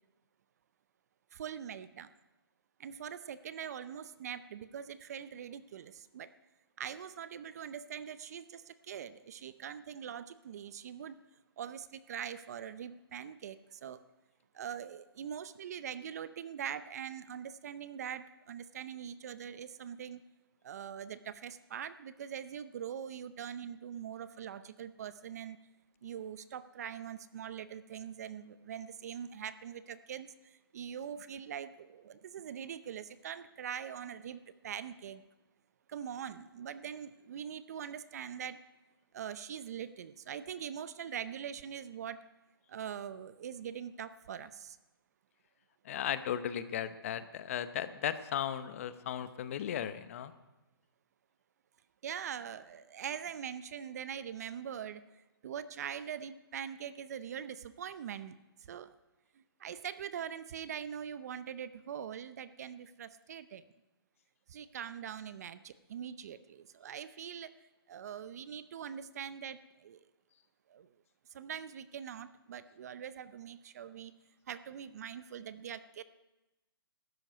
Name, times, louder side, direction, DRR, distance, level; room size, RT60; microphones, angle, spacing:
voice 1, 1.3-2.1 2.8-6.3 6.8-11.1 11.6-14.0 14.5-20.2 20.6-25.6 26.0-35.2 35.9-38.6 39.1-42.2 42.7-44.8 52.0-55.0 55.4-58.3 58.7-58.9 59.6-63.6 64.5-67.5 67.9-70.0 70.7-70.9 71.3-74.1 74.5-76.0, right 8 dB, 40° right, 14 dB, 0.6 m, -43 dB
voice 2, 45.8-50.3, left 10 dB, 35° left, 13 dB, 0.8 m, -36 dB
13.0 x 9.0 x 9.3 m, 1.0 s
hypercardioid pair, 160°, 13 cm